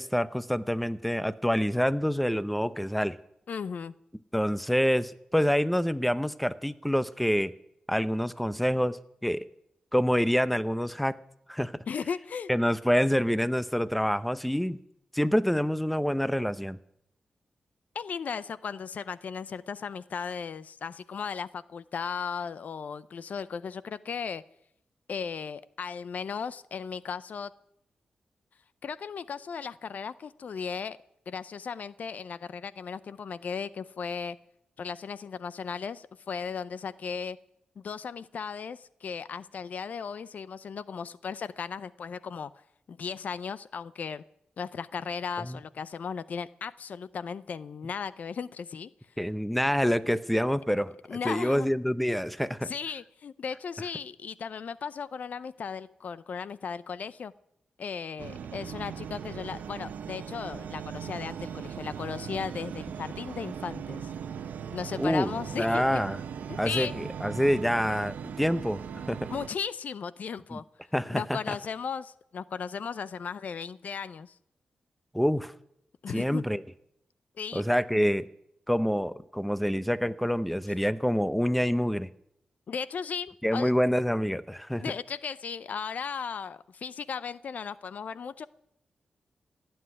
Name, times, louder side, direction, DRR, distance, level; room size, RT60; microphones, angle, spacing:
voice 1, 0.0-3.2 4.3-7.5 7.9-9.4 9.9-11.2 11.5-11.7 12.5-14.8 15.1-16.8 45.4-45.6 49.2-52.7 65.0-66.2 66.6-68.8 69.1-69.3 70.5-70.6 70.9-71.6 75.1-75.5 76.1-76.6 77.5-78.3 78.7-82.1 83.4-84.8, equal, 5° left, 15 dB, 0.7 m, -27 dB
voice 2, 3.5-3.9 11.9-12.5 17.9-24.4 25.1-27.5 28.8-31.0 31.3-34.4 34.8-37.4 37.8-42.5 42.9-44.2 44.6-48.9 51.1-51.7 52.6-57.3 57.8-64.1 64.7-66.0 66.5-66.9 69.3-70.6 71.1-74.3 76.0-76.4 77.4-77.6 82.7-83.7 84.8-88.5, left 6 dB, 65° left, 17 dB, 0.5 m, -36 dB
sound 1, 58.2-69.5, right 7 dB, 85° right, 0.9 m, -39 dB
17.0 x 8.0 x 9.7 m, 0.76 s
cardioid pair, 75°, 3 cm